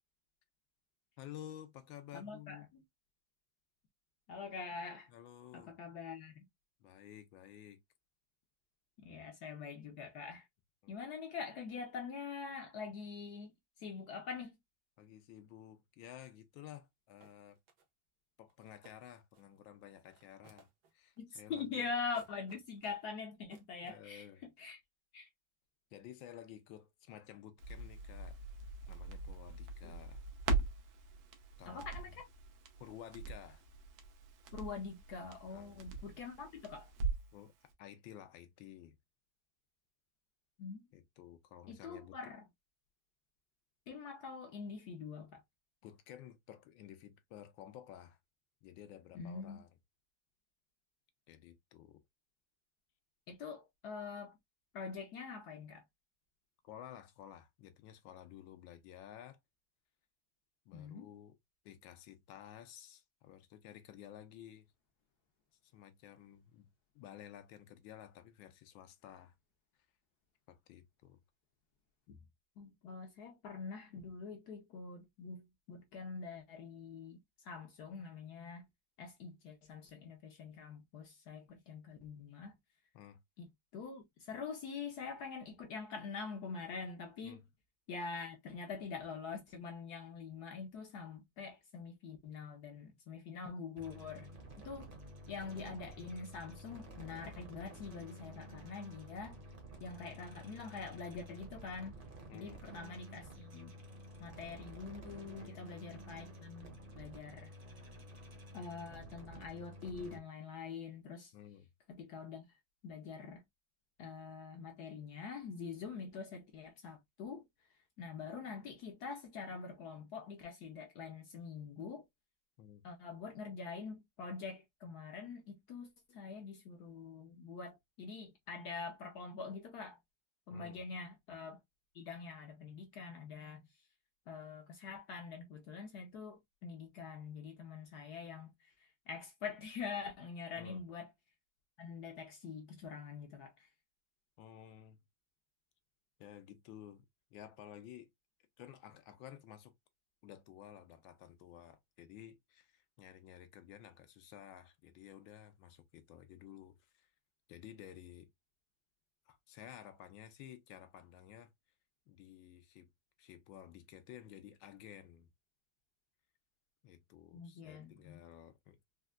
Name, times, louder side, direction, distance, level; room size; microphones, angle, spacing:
voice 1, 1.2-2.7 5.1-5.8 6.8-7.8 10.8-10.9 15.0-17.6 18.4-21.9 23.8-24.4 25.9-28.4 28.9-30.2 31.6-32.2 32.8-33.6 35.5-36.0 37.3-37.5 37.8-38.9 40.9-42.2 45.8-48.2 48.6-49.7 51.3-52.0 56.6-59.4 60.7-61.3 61.6-64.7 65.7-66.7 66.9-69.3 70.5-71.2 82.9-83.2 87.2-87.4 102.3-102.6 105.3-105.8 111.3-111.7 122.6-122.8 130.5-130.8 140.6-140.8 144.4-145.0 146.2-147.1 147.3-148.1 148.6-149.7 150.2-157.1 157.5-158.3 159.3-161.5 162.1-162.9 163.2-165.3 166.8-168.8, left 11 dB, 85° left, 1.4 m, -53 dB
voice 2, 2.1-2.8 4.3-5.1 5.5-6.5 9.0-10.5 10.9-13.5 13.8-14.6 21.2-24.8 25.1-25.3 29.8-29.9 31.7-32.2 34.5-36.9 40.6-40.8 41.7-42.4 43.9-45.4 49.1-49.6 53.3-54.3 54.7-55.8 60.7-61.1 72.6-78.7 79.0-82.6 83.4-87.4 87.9-94.3 94.6-94.9 95.3-99.4 99.8-102.0 102.3-103.7 104.2-107.5 108.5-111.3 111.9-112.4 112.8-113.4 114.0-117.4 118.0-122.0 122.8-130.0 130.5-131.6 131.9-133.6 134.3-141.1 141.8-143.7 167.3-168.2, left 5 dB, 70° left, 1.0 m, -45 dB
sound 1, 16.8-16.9 17.2-17.8 18.5-19.6 19.9-20.9 21.2-21.9 22.1-23.1 23.5-24.0, right 3 dB, 65° right, 1.3 m, -62 dB
Crackle, 27.6-37.4 37.7-37.8, right 4 dB, 85° right, 1.5 m, -41 dB
sound 2, 93.8-110.2, right 1 dB, 40° right, 0.9 m, -51 dB
4.3 x 2.1 x 2.3 m
omnidirectional pair, 2.1 m